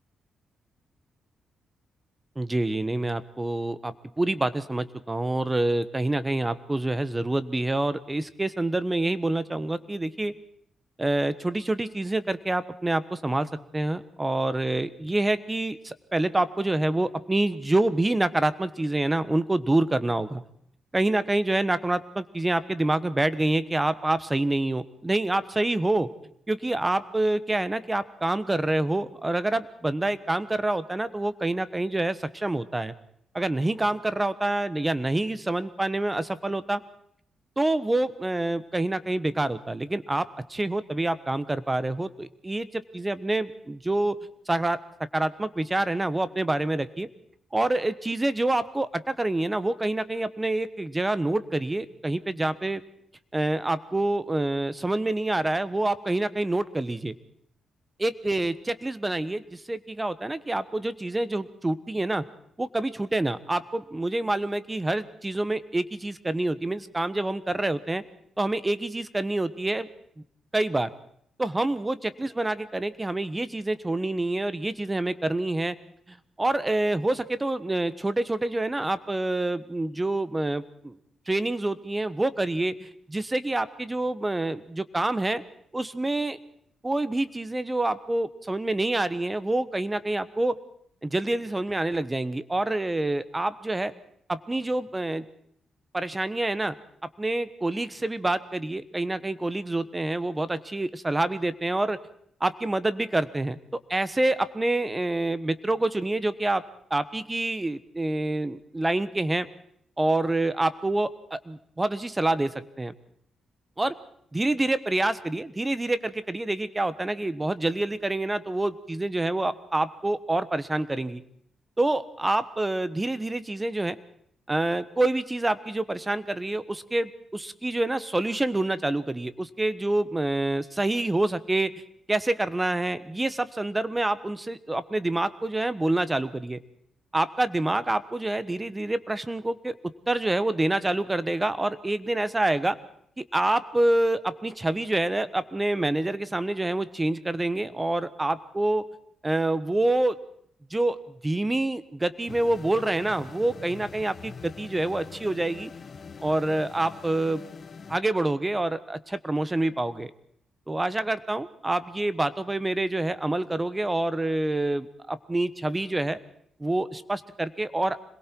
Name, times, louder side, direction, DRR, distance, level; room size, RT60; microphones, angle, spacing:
voice 1, 2.4-10.3 11.0-20.4 20.9-26.1 26.5-32.9 33.3-36.8 37.6-44.1 44.5-44.8 45.1-47.1 47.5-52.8 53.3-57.1 58.0-62.2 62.6-68.0 68.4-69.9 70.5-70.9 71.4-75.7 76.1-81.0 81.3-85.4 85.7-86.4 86.8-90.6 91.0-93.9 94.3-95.2 95.9-96.8 97.2-102.0 102.4-103.6 103.9-106.6 106.9-109.5 110.0-112.9 113.8-113.9 114.3-121.2 121.8-124.0 124.5-131.7 132.1-136.6 137.1-139.8 140.1-142.8 143.2-148.8 149.2-150.2 150.7-151.0 151.2-155.7 156.2-157.4 157.9-160.1 160.7-166.2 166.6-168.0, right 2 dB, 15° right, 14 dB, 1.2 m, -27 dB
sound 1, 152.3-158.0, left 5 dB, 40° left, 1.4 m, -44 dB
26.5 x 21.5 x 4.6 m, 0.66 s
cardioid pair, 105°, 0 cm